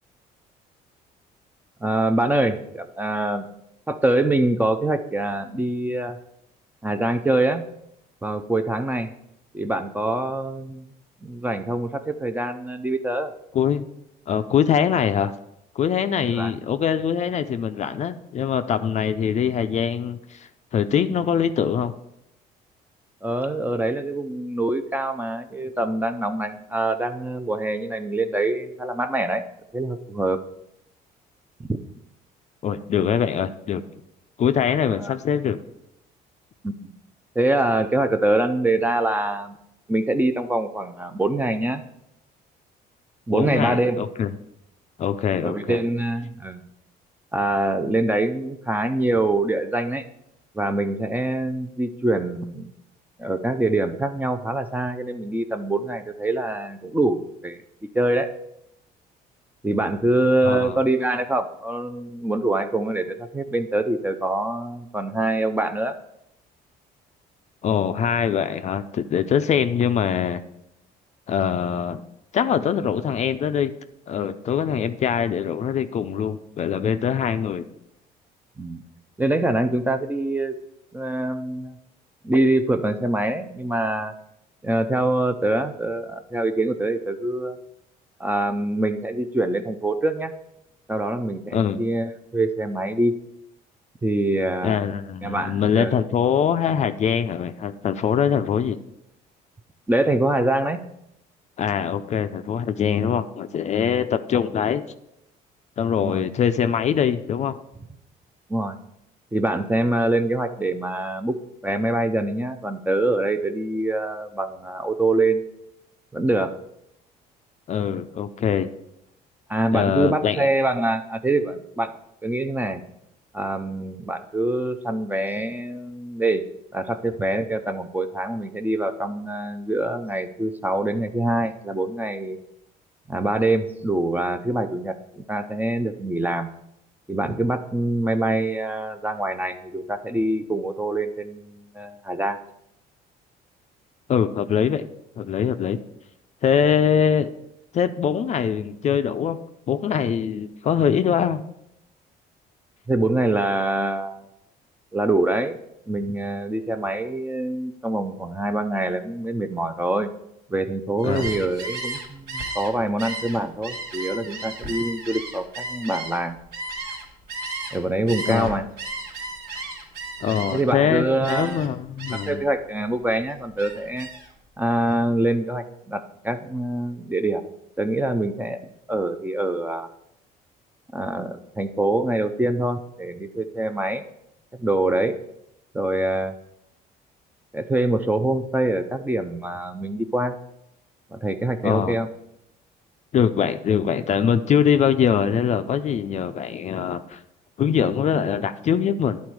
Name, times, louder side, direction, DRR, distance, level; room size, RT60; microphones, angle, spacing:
voice 1, 1.8-3.5 3.9-6.2 6.8-7.6 8.2-9.1 9.5-10.9 11.2-13.3 16.3-16.5 23.2-29.4 29.7-30.4 35.0-35.1 36.6-36.9 37.4-39.6 39.9-41.8 43.3-44.0 45.4-46.6 47.3-50.0 50.5-52.7 53.2-57.6 57.9-58.3 59.6-66.0 78.6-78.8 79.2-80.6 80.9-81.8 82.2-84.1 84.6-87.6 88.2-90.3 90.9-93.1 94.0-94.8 95.2-96.0 99.9-100.8 106.0-106.3 108.5-108.8 109.3-111.4 111.6-115.4 116.1-116.5 119.5-121.9 122.2-122.8 123.3-126.4 126.7-132.4 133.1-136.5 137.1-142.4 152.9-154.2 154.9-155.6 155.9-160.1 160.5-166.4 167.7-168.7 170.5-171.7 172.1-174.1 174.6-177.4 177.8-178.6 178.9-179.9 180.9-184.1 184.5-185.1 185.7-186.4 187.5-190.4 191.1-192.1, right 2 dB, 10° right, 8 dB, 0.5 m, -24 dB
voice 2, 13.5-13.8 14.3-15.3 15.8-20.4 20.7-21.9 32.6-33.8 34.4-35.6 43.3-44.3 45.0-45.8 60.4-60.8 67.6-70.4 71.3-72.0 72.3-73.7 74.1-77.6 91.5-91.8 94.6-98.8 101.6-104.8 105.8-107.5 117.7-118.7 119.7-120.4 144.1-144.8 145.2-145.8 146.4-147.3 147.7-149.4 149.7-151.4 161.0-161.4 168.3-168.6 170.2-172.4 191.6-192.0 193.1-197.2 197.6-199.2, left 8 dB, 45° left, 10 dB, 0.4 m, -23 dB
Gull seagull, 161.0-167.8 168.1-170.8 171.2-171.7 172.0-172.5 172.8-174.3, right 2 dB, 75° right, 1.7 m, -34 dB
10.5 x 4.2 x 4.7 m, 0.81 s
cardioid pair, 110°, 17 cm